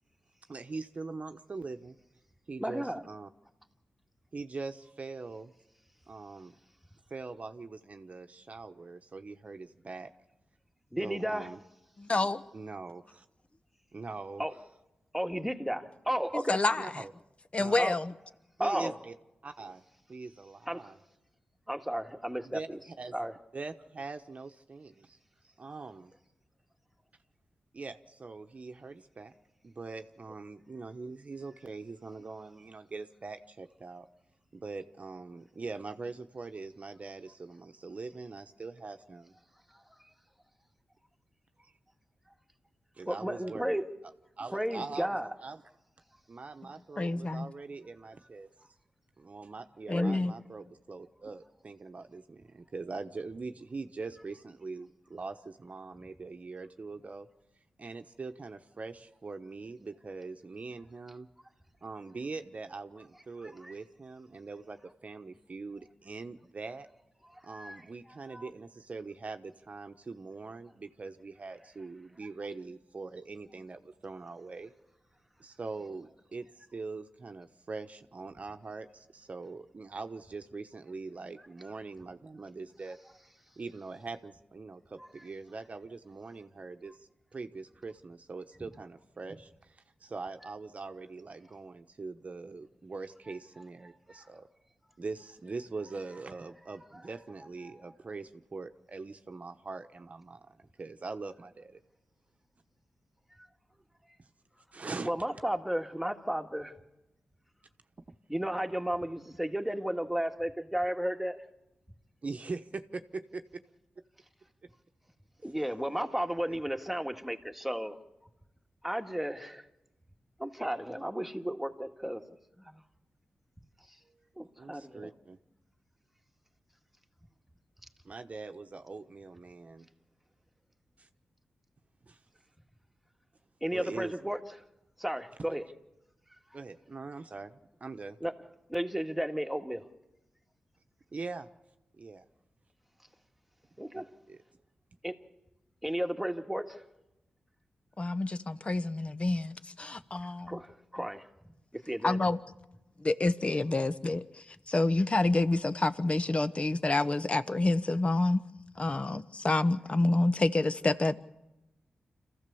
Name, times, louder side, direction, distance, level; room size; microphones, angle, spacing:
voice 1, 0.5-2.0 2.5-3.3 4.3-5.5 6.1-6.5 7.1-10.1 11.0-11.6 12.5-13.2 13.9-14.4 16.8-17.1 17.6-17.9 18.6-19.1 19.4-19.8 20.1-21.0 22.4-23.1 23.5-25.2 25.4-26.1 27.7-29.3 29.6-34.1 34.5-39.3 41.6-41.7 42.9-43.8 44.4-45.1 45.4-45.6 46.3-48.5 49.2-57.3 57.8-61.3 61.8-66.9 67.4-74.7 75.4-83.0 83.6-94.5 95.0-101.8 104.2-104.3 104.7-105.1 112.2-113.2 124.6-125.4 128.0-129.9 131.0-131.1 132.0-132.2 133.7-134.1 136.5-138.2 141.1-141.5 142.0-142.2 143.9-144.4, right 3 dB, 50° right, 1.0 m, -42 dB
voice 2, 2.6-3.0 10.9-11.5 14.4-14.5 15.1-16.6 17.8-18.0 18.6-19.0 20.7-20.9 21.7-22.8 23.1-23.3 39.7-39.8 43.1-43.8 44.5-45.3 49.9-50.3 63.4-63.7 67.3-67.8 68.3-68.5 93.8-94.3 97.6-97.9 105.0-106.7 108.3-111.4 115.4-118.0 118.8-119.6 120.4-122.2 122.6-122.8 123.9-124.0 124.4-125.1 133.6-134.6 135.0-135.6 138.2-138.3 138.7-139.9 143.8-144.1 145.0-145.1 145.8-146.8 150.5-151.3 151.7-152.2, equal, 5° right, 2.0 m, -34 dB
voice 3, 12.0-12.4 16.5-17.0 17.5-18.1 47.0-47.5 49.9-50.3 148.0-150.6 152.0-152.4 153.0-154.2 154.7-158.4 158.8-161.2, left 2 dB, 40° left, 1.1 m, -28 dB
27.0 x 15.0 x 7.0 m
supercardioid pair, 40°, 3 cm